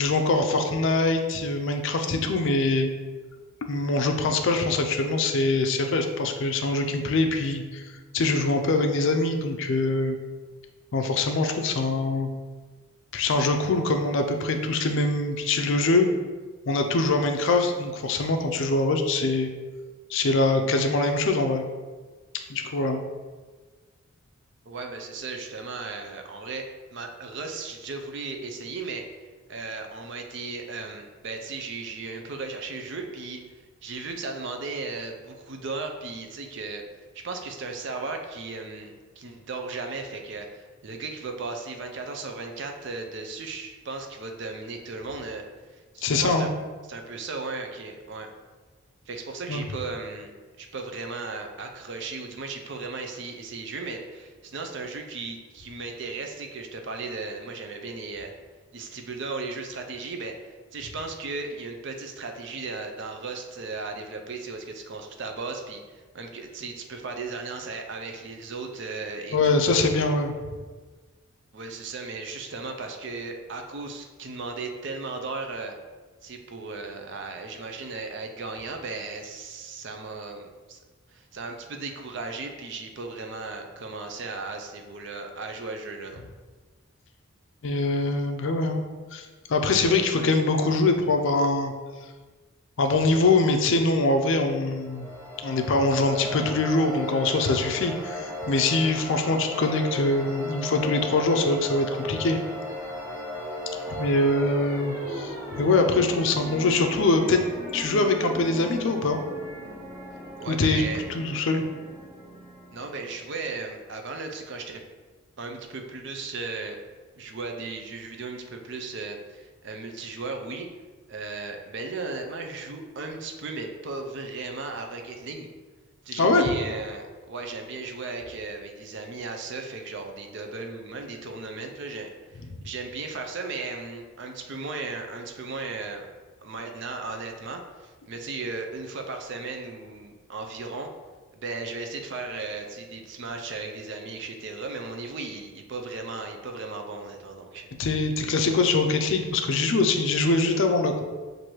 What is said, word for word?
Je joue encore à Fortnite, Minecraft et tout, mais mon jeu principal, je pense actuellement, c'est Rust, parce que c'est un jeu qui me plaît, et puis, tu sais, je joue un peu avec des amis, donc euh, ben, forcément, je trouve que c'est un, c'est un jeu cool, comme on a à peu près tous les mêmes styles de jeu. On a tous joué à Minecraft, donc forcément, quand tu joues à Rust, c'est c'est la, quasiment la même chose en vrai. Du coup, voilà. Ouais, ben c'est ça, justement. Euh, en vrai, ma... Rust, j'ai déjà voulu essayer, mais euh, on m'a été. Euh, ben, tu sais, j'ai un peu recherché le jeu, puis j'ai vu que ça demandait euh, beaucoup d'heures, puis tu sais, que je pense que c'est un serveur qui, euh, qui ne dort jamais, fait que le gars qui va passer vingt-quatre heures sur vingt-quatre euh, dessus, je pense qu'il va dominer tout le monde. Euh, c'est ça, hein? C'est un peu ça, ouais, ok, ouais. Fait que c'est pour ça que j'ai pas, euh, j'ai pas vraiment accroché, ou du moins j'ai pas vraiment essayé, essayé le jeu, mais sinon c'est un jeu qui, qui m'intéresse, tu sais, que je te parlais de, moi j'aimais bien les, les city builders ou les jeux de stratégie, ben, tu sais, je pense qu'il y a une petite stratégie dans, dans Rust à développer, tu sais, où est-ce que tu construis ta base, puis même que, tu sais, tu peux faire des alliances avec les autres. Euh, et ouais, ça c'est bien, ouais. Ouais, c'est ça, mais justement parce que, à cause qu'ils demandaient tellement d'heures, euh, tu sais, pour, euh, j'imagine, être gagnant, ben, ça m'a ça m'a un petit peu découragé, puis j'ai pas vraiment commencé à, à ce niveau-là, à jouer à ce jeu-là. Et euh, bah ouais. Après, c'est vrai qu'il faut quand même beaucoup jouer pour avoir un, un bon niveau, mais tu sais, non, en vrai, on n'est pas, on joue un petit peu tous les jours, donc en soi, ça suffit. Mais si, franchement, tu te connectes une fois tous les trois jours, c'est vrai que ça va être compliqué. Mais euh... Et ouais, après, je trouve que c'est un bon jeu. Surtout, euh, peut-être, tu joues avec un peu des amis, toi, ou pas? Ou t'es tout, tout seul? Non, ben, je jouais euh, avant, là, tu sais, quand j'étais un petit peu plus. Euh, je jouais à des jeux vidéo un petit peu plus euh, euh, multijoueurs, oui. Euh, ben là, honnêtement, je joue un petit peu, mais pas vraiment à Rocket League. Ah ouais? Bien, euh, ouais, j'aime bien jouer avec, euh, avec des amis à ça, fait que genre des doubles ou même des tournaments, là, j'aime bien faire ça, mais euh, un petit peu moins, un petit peu moins euh, maintenant, honnêtement. Mais tu sais, euh, une fois par semaine ou environ, ben je vais essayer de faire euh, des petits matchs avec des amis, et cetera. Mais mon niveau, il, il est pas vraiment, il est pas vraiment bon, honnêtement. T'es classé quoi sur Rocket League? Parce que j'y joue aussi, j'ai joué juste avant là.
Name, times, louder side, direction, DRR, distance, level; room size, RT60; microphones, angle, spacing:
voice 1, 0.0-2.9 3.6-7.8 8.1-10.2 10.9-12.3 13.1-16.1 16.7-19.5 20.1-21.6 22.5-23.0 46.0-46.5 49.5-49.6 69.3-70.3 87.6-88.8 89.1-91.7 92.8-95.1 95.4-102.4 103.9-107.4 107.7-109.2 110.5-110.8 111.1-111.6 126.2-126.5 147.8-151.0, left 3 dB, 55° left, 5 dB, 0.4 m, -23 dB
voice 2, 24.7-29.1 29.5-36.8 37.1-46.5 46.9-48.3 49.1-50.3 50.6-58.3 58.7-69.6 71.5-75.8 76.2-80.8 81.1-86.2 110.4-111.0 112.7-114.8 115.4-116.8 117.2-120.7 121.1-125.5 126.0-136.1 136.4-140.9 141.3-147.8, right 3 dB, 55° right, 4 dB, 0.5 m, -36 dB
sound 1, 94.7-113.3, equal, 10° right, 0.6 m, -36 dB
6.2 x 2.6 x 3.0 m, 1.4 s
head